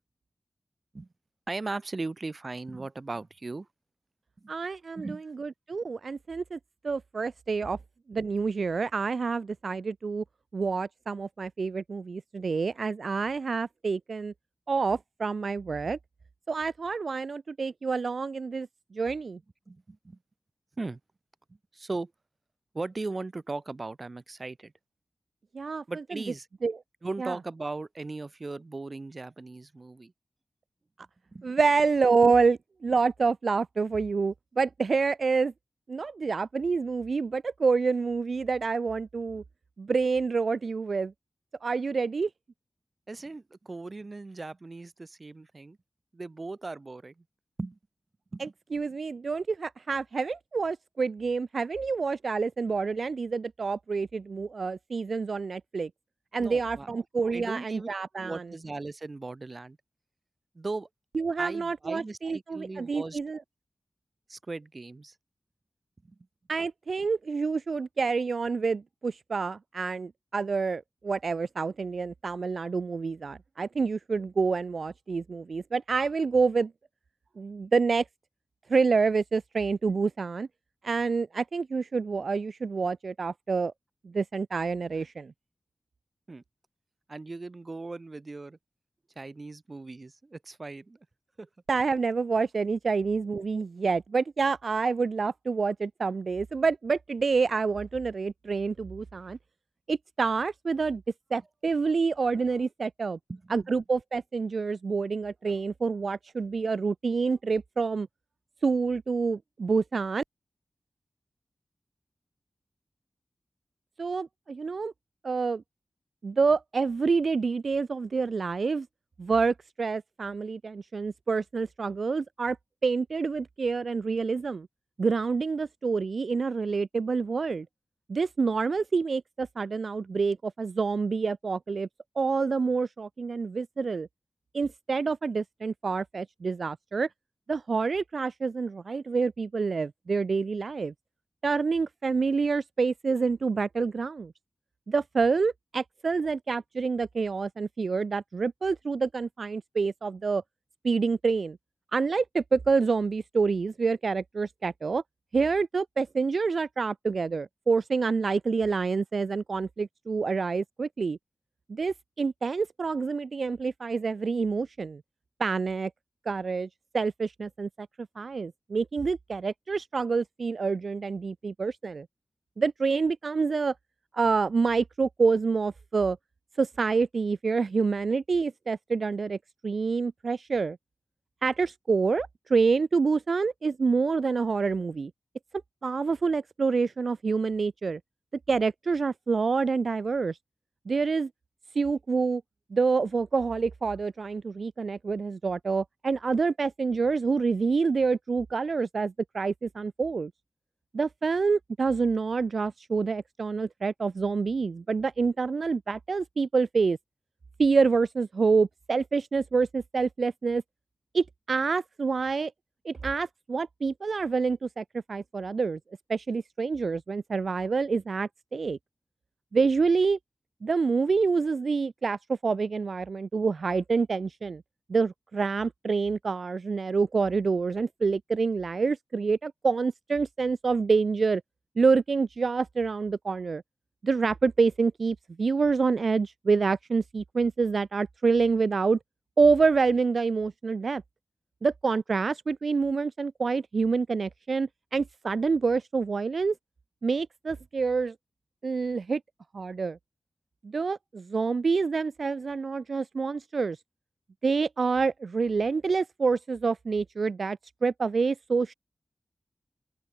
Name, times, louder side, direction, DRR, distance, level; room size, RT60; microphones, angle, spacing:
voice 1, 1.5-3.7 4.4-4.5 5.0-5.2 19.7-20.2 20.8-21.0 21.5-22.1 22.7-24.7 25.9-26.5 27.0-30.1 31.3-31.6 43.1-45.8 46.1-47.2 47.6-47.8 48.3-48.5 56.4-57.0 57.3-57.9 58.2-59.8 60.5-60.9 61.4-63.2 64.3-65.1 66.0-66.2 86.3-86.4 87.1-88.6 89.2-91.0 91.4-91.5 103.3-103.7, right 3 dB, 50° right, 2.9 m, -38 dB
voice 2, 4.5-6.6 6.8-7.8 8.1-10.2 10.5-14.3 14.7-16.0 16.5-18.7 18.9-19.4 25.5-25.8 26.6-26.8 27.2-27.3 31.4-35.5 35.9-39.4 39.8-41.1 41.6-42.3 48.4-55.9 56.3-58.4 61.1-63.4 66.5-76.7 77.4-78.0 78.7-80.5 80.8-83.7 84.0-85.3 91.7-99.4 99.9-101.0 101.3-103.2 103.5-108.1 108.6-110.2 114.0-114.9 115.2-115.6 116.2-118.9 119.2-122.6 122.8-124.7 125.0-127.7 128.1-131.9 132.2-134.1 134.5-137.1 137.5-140.9 141.4-144.3 144.9-150.4 150.8-151.6 151.9-155.0 155.3-161.2 161.7-165.0 165.4-165.9 166.3-166.7 166.9-167.9 168.2-172.1 172.6-173.7 174.1-176.2 176.6-179.4 179.6-180.8 181.4-185.1 185.8-188.0 188.5-190.4 190.9-191.3 191.7-192.4 192.7-200.3 200.9-207.0 207.6-210.6 211.1-212.5 212.8-215.8 216.1-218.8 219.5-220.2 220.6-224.6 224.9-231.4 231.8-233.6 234.0-239.0 239.4-241.0 241.6-246.5 247.0-248.1 248.6-249.2 249.5-250.0 250.6-253.8 254.4-258.7, right 4 dB, 80° right, 0.7 m, -27 dB
open air
cardioid pair, 55°, 0 cm